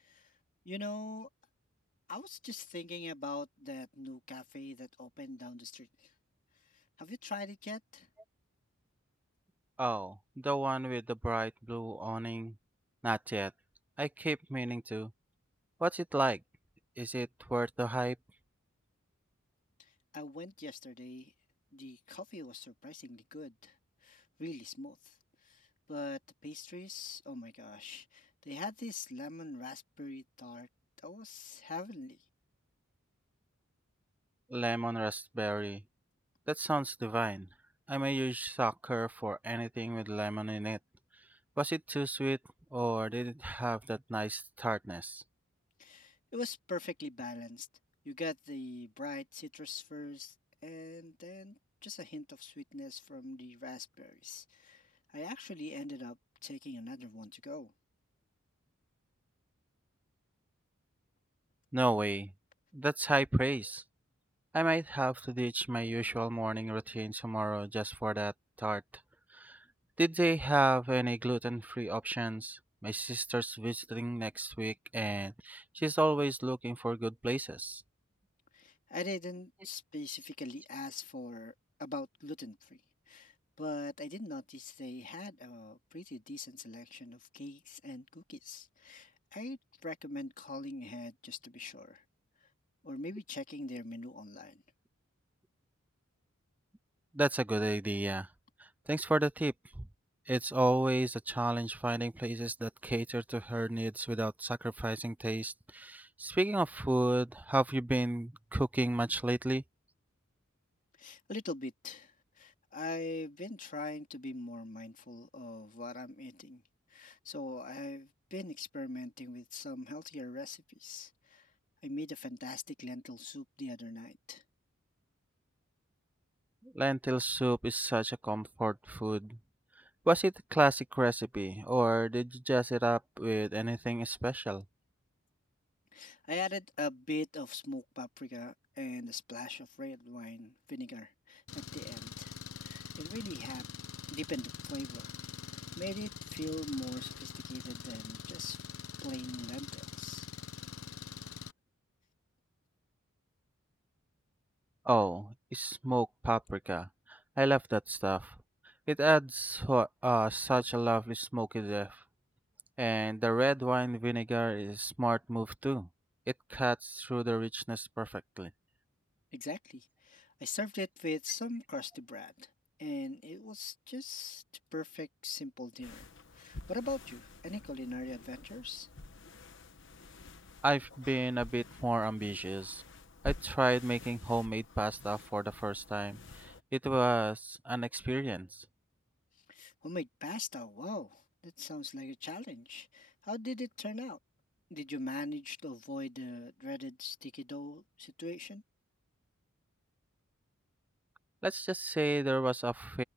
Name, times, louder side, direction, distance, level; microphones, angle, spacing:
voice 1, 0.6-1.3 2.1-6.1 7.0-8.1 20.1-21.3 21.7-23.7 24.0-25.1 25.4-30.7 31.0-32.2 45.8-47.7 48.0-50.3 50.6-57.7 78.5-81.5 81.8-82.8 83.1-92.0 92.8-94.6 111.0-116.6 116.9-121.5 121.8-124.4 135.9-143.6 144.1-145.1 145.4-148.6 149.0-150.3 169.3-172.5 172.8-174.4 174.7-176.1 176.3-178.9 189.5-194.2 194.7-198.6, left 2 dB, 40° left, 2.8 m, -42 dB
voice 2, 9.8-10.2 10.4-12.5 13.0-13.5 14.0-15.1 15.8-16.4 17.0-18.2 34.5-35.8 36.5-37.5 37.9-40.8 41.6-42.4 42.7-45.2 61.7-62.3 62.7-63.8 64.5-68.3 68.6-68.8 69.3-69.6 70.0-77.8 97.1-98.3 98.9-99.9 100.3-109.6 126.6-129.4 130.1-134.6 154.9-158.3 158.9-162.0 162.8-165.9 166.5-168.5 180.6-182.8 183.2-188.6 201.4-203.0, right 1 dB, 5° right, 0.3 m, -32 dB
Engine, 141.5-151.5, left 6 dB, 75° left, 0.8 m, -45 dB
sound 1, 175.8-186.6, left 2 dB, 60° left, 1.3 m, -48 dB
head